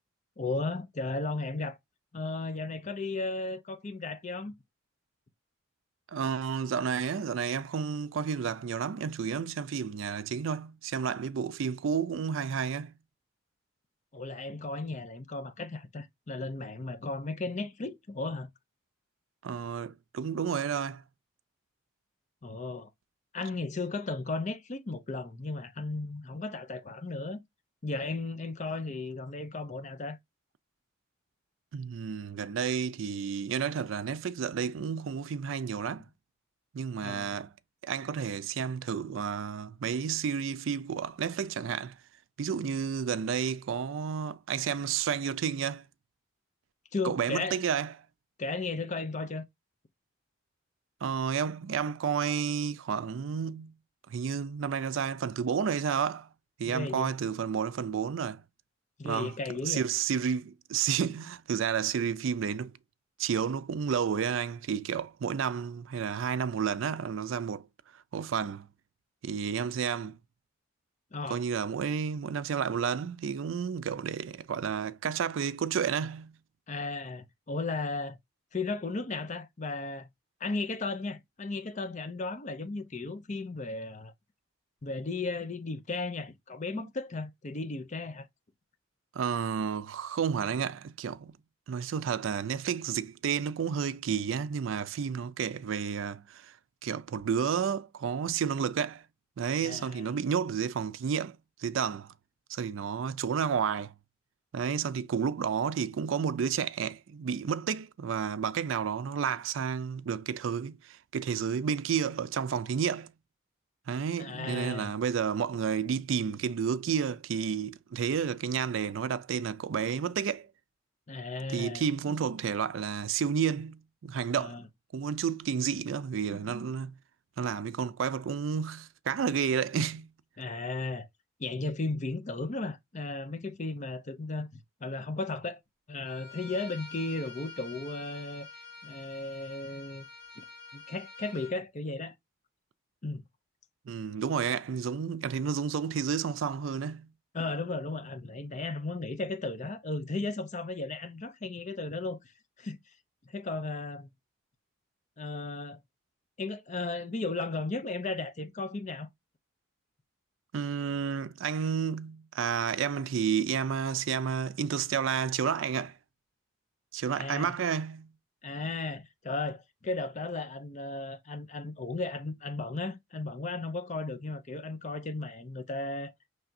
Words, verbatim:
Ủa trời ơi, lâu ngày em gặp. Ờ, dạo này có đi ờ, coi phim rạp gì không? Ờ, dạo này á, dạo này em không coi phim rạp nhiều lắm, em chủ yếu em xem phim ở nhà là chính thôi, xem lại mấy bộ phim cũ cũng hay hay á. Ủa là em coi ở nhà là em coi bằng cách nào ta? Là lên mạng mà coi mấy cái Netflix ủa hả? Ờ, đúng đúng rồi đó. Ồ, anh ngày xưa có từng coi Netflix một lần nhưng mà anh không có tạo tài khoản nữa. Giờ em em coi thì gần đây em coi bộ nào ta? Ừm, gần đây thì em nói thật là Netflix dạo đây cũng không có phim hay nhiều lắm, nhưng mà Ờ, anh có thể xem thử ờ, mấy series phim của Netflix chẳng hạn. Ví dụ như gần đây có anh xem Stranger Things nha, chưa cậu bé mất kể tích ấy. kể nghe thử coi em coi chưa? Ờ, em em coi khoảng, hình như năm nay nó ra đến phần thứ bốn rồi hay sao á, thì Ghê em coi vậy, từ phần một đến phần bốn rồi. ghê Vâng, vậy, cày dữ vậy. series, series, series thực ra là series phim đấy nó chiếu nó cũng lâu rồi á anh, thì kiểu mỗi năm hay là hai năm một lần á nó ra một một phần, thì em xem coi Ờ, như là mỗi mỗi năm xem lại một lần, thì cũng kiểu để gọi là catch up với cốt truyện á. à, ủa là phim đó của nước nào ta? Và anh nghe cái tên nha, anh nghe cái tên thì anh đoán là giống như kiểu phim về về đi ờ, đi điều tra nha, cậu bé mất tích hả, thì đi điều tra hả? Ờ, không hẳn anh ạ, kiểu nói sự thật là Netflix dịch tên nó cũng hơi kỳ á, nhưng mà phim nó kể về à, kiểu một đứa có siêu năng lực ấy, đấy xong thì nó À, bị nhốt ở dưới phòng thí nghiệm dưới tầng, xong thì nó trốn ra ngoài, đấy xong thì cùng lúc đó thì cũng có một đứa trẻ bị mất tích, và bằng cách nào đó nó lạc sang được cái thế cái thế giới bên kia ở trong phòng thí nghiệm. Đấy, nên nên à, là bây giờ mọi người đi tìm cái đứa kia, thì thế là cái nhan đề nó đặt tên là cậu bé mất tích ấy. Thì à, phim cũng thuộc thể loại là siêu nhiên, hành động, à, cũng có chút kinh dị nữa, bởi vì là nó nó làm mấy con quái vật cũng khá là ghê đấy. à, dạng như phim viễn tưởng đó mà, à, mấy cái phim mà tưởng ờ, gọi là không có thật đấy. À, thế giới bên kia rồi vũ trụ ờ, ờ, khác khác biệt á, kiểu vậy đó. Ừ. Ừ, đúng rồi anh ạ, giống em thấy nó giống giống thế giới song song hơn đấy. Ờ đúng rồi, đúng rồi, anh nãy nãy anh không có nghĩ ra cái từ đó. Ừ, thế giới song song đó, giờ này anh rất hay nghe cái từ đó luôn. Thế còn à, ờ, em ờ, ví dụ lần gần nhất mà em ra rạp thì em coi phim nào? Ừm, anh à em thì em à, xem à, Interstellar chiếu lại anh ạ, chiếu lại IMAX À, ấy. à, trời ơi, cái đợt đó là anh ờ, anh anh uổng rồi, anh anh bận á, anh bận quá anh không có coi được, nhưng mà kiểu anh coi trên mạng người ta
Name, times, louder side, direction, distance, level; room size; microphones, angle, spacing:
voice 1, 0.4-1.8 2.1-4.5 14.1-18.5 22.4-22.9 23.3-27.4 27.8-30.2 37.0-37.4 46.9-47.6 48.4-49.4 56.7-57.1 59.0-59.8 71.1-71.4 76.7-78.2 78.5-80.1 80.4-84.1 84.8-88.3 99.6-100.0 114.2-114.9 121.1-121.8 124.4-124.6 130.4-131.1 131.4-135.6 135.9-138.5 138.8-140.1 140.4-140.5 140.7-142.1 143.0-143.2 147.3-152.2 152.6-152.8 153.3-154.1 155.2-155.8 156.4-159.1 167.1-167.5 168.4-176.1, left 3 dB, 40° left, 0.6 m, -35 dB
voice 2, 6.1-12.9 19.4-21.0 31.7-36.1 36.7-37.5 37.8-42.0 42.4-45.9 47.0-47.9 51.0-53.7 54.1-56.3 56.6-58.4 59.0-59.3 59.6-62.7 63.2-67.7 68.1-68.7 69.2-70.2 71.3-76.3 86.7-86.9 89.1-91.3 91.7-96.5 96.8-99.0 99.4-102.1 102.5-103.9 104.5-113.1 113.9-120.5 121.5-124.7 124.9-127.0 127.4-130.1 143.9-147.1 160.5-166.0 166.9-168.1, right 7 dB, 80° right, 0.4 m, -31 dB
Bowed string instrument, 136.0-141.5, left 4 dB, 20° right, 2.0 m, -47 dB
5.8 x 3.3 x 2.5 m
head